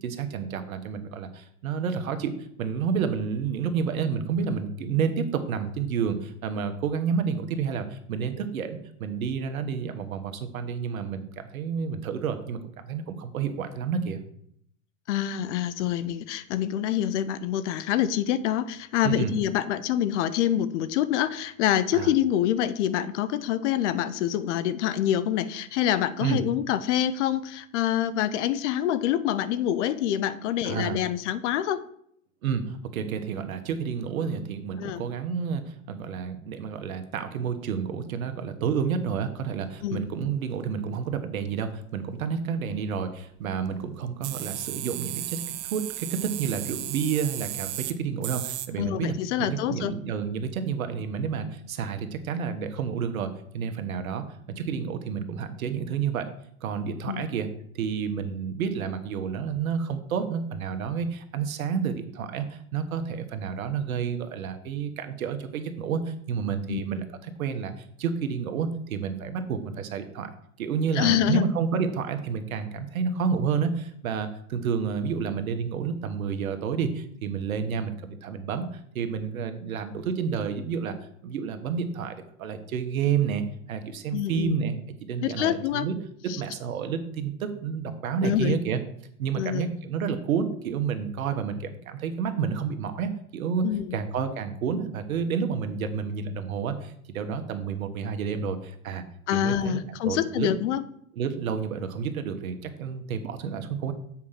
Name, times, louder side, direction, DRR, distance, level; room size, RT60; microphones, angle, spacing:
voice 1, 0.0-2.3 2.6-14.2 19.0-19.3 21.9-22.1 26.2-26.4 30.6-31.0 32.4-56.3 56.6-57.5 57.7-67.7 68.0-70.3 70.6-80.9 81.2-83.4 83.7-85.9 86.4-88.8 89.2-93.7 93.9-99.0 99.3-99.8 100.0-100.5 101.1-103.9, right 6 dB, 80° right, 8 dB, 1.3 m, -30 dB
voice 2, 15.1-31.8 34.8-35.0 39.8-40.1 48.8-49.9 57.1-57.3 66.7-66.8 71.0-71.5 71.7-71.8 84.1-84.5 85.2-85.9 88.2-88.6 89.4-89.7 93.6-94.0 99.3-100.8, left 11 dB, 60° left, 15 dB, 0.7 m, -26 dB
sound 1, 39.6-39.8 40.5-40.7 43.7-43.8 44.1-48.7, right 15 dB, 55° right, 0.7 m, -35 dB
7.4 x 4.9 x 5.8 m, 0.69 s
hypercardioid pair, 130°, 41 cm